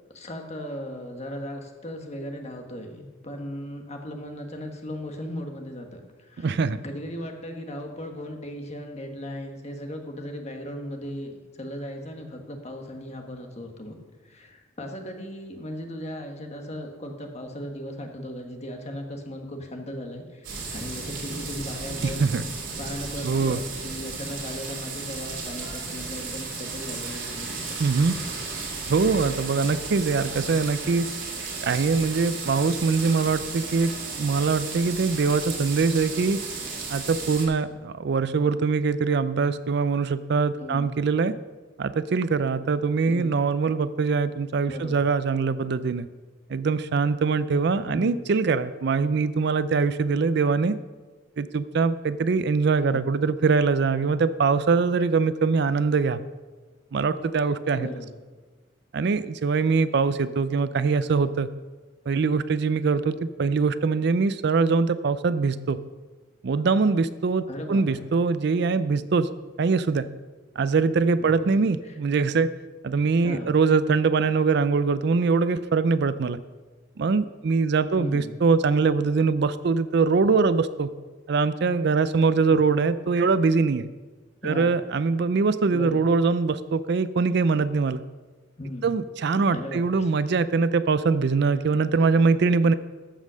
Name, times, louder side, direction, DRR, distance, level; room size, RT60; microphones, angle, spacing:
voice 1, 0.1-6.5 6.8-14.0 14.2-22.3 22.8-27.8 40.6-41.0 43.1-43.4 44.7-45.0 47.9-48.2 52.8-53.0 57.7-58.1 67.5-68.0 71.2-72.0 73.2-73.5 77.9-78.4 82.5-82.6 84.4-84.8 85.7-86.0 88.6-88.9 89.5-90.1, left 1 dB, 35° left, 3 dB, 1.3 m, -37 dB
voice 2, 6.4-6.8 22.0-22.4 23.2-23.6 27.8-28.1 28.9-31.1 31.6-33.9 34.2-36.4 36.9-41.3 41.8-46.1 46.5-50.8 51.4-56.2 56.9-57.9 58.9-61.5 62.1-65.8 66.4-69.3 69.6-70.0 70.6-72.5 72.8-76.4 77.0-80.9 81.3-83.9 84.4-88.0 88.8-92.7, right 4 dB, 60° right, 14 dB, 0.4 m, -23 dB
sound 1, 20.4-37.5, right 4 dB, 80° right, 2.5 m, -34 dB
14.0 x 5.4 x 6.3 m, 1.3 s
head